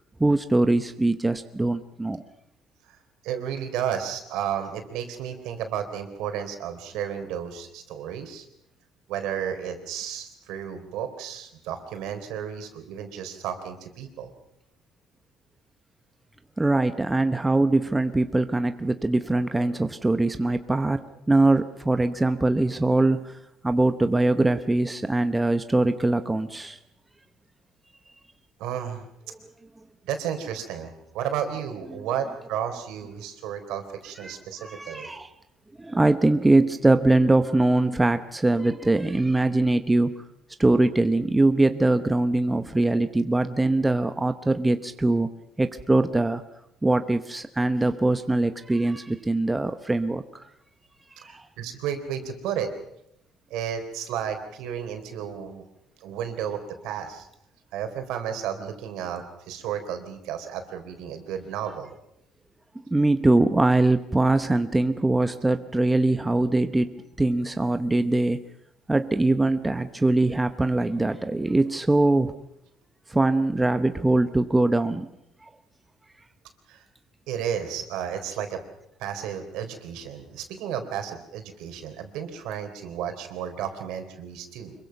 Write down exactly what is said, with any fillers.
whose stories we just don't know. It really does. Um, it makes me think about the importance of sharing those stories, whether it's through books, documentaries, or even just talking to people. Right, and how different people connect with different kinds of stories. My partner, for example, is all about the biographies and uh, historical accounts. Uh, that's interesting. What about you? What draws you historical fiction specifically? I think it's the blend of known facts uh, with the imaginative storytelling. You get the grounding of reality, but then the author gets to explore the what ifs and the personal experience within the framework. It's a great way to put it. It's like peering into a window of the past. I often find myself looking up historical details after reading a good novel. Me too. I'll pause and think, was that really how they did things, or did they at event actually happen like that? It's so fun rabbit hole to go down. It is. Uh, it's like a passive education. Speaking of passive education, I've been trying to watch more documentaries too.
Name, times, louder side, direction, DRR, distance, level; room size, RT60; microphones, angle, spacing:
voice 1, 0.2-2.2 16.6-23.3 23.6-26.8 31.9-32.0 34.2-35.3 35.8-40.1 40.6-45.3 45.6-46.4 46.8-50.4 51.2-51.4 62.9-66.9 67.2-68.4 68.9-72.3 73.1-75.1, right 2 dB, 10° right, 9 dB, 0.9 m, -22 dB
voice 2, 3.2-8.5 9.1-14.3 28.6-29.0 30.1-35.1 51.2-52.7 53.5-55.6 56.0-57.3 57.7-61.9 76.7-76.8 77.3-78.6 79.0-84.7, right 9 dB, 85° right, 6 dB, 3.8 m, -32 dB
25.5 x 23.0 x 5.9 m, 0.80 s
cardioid pair, 130°, 0 cm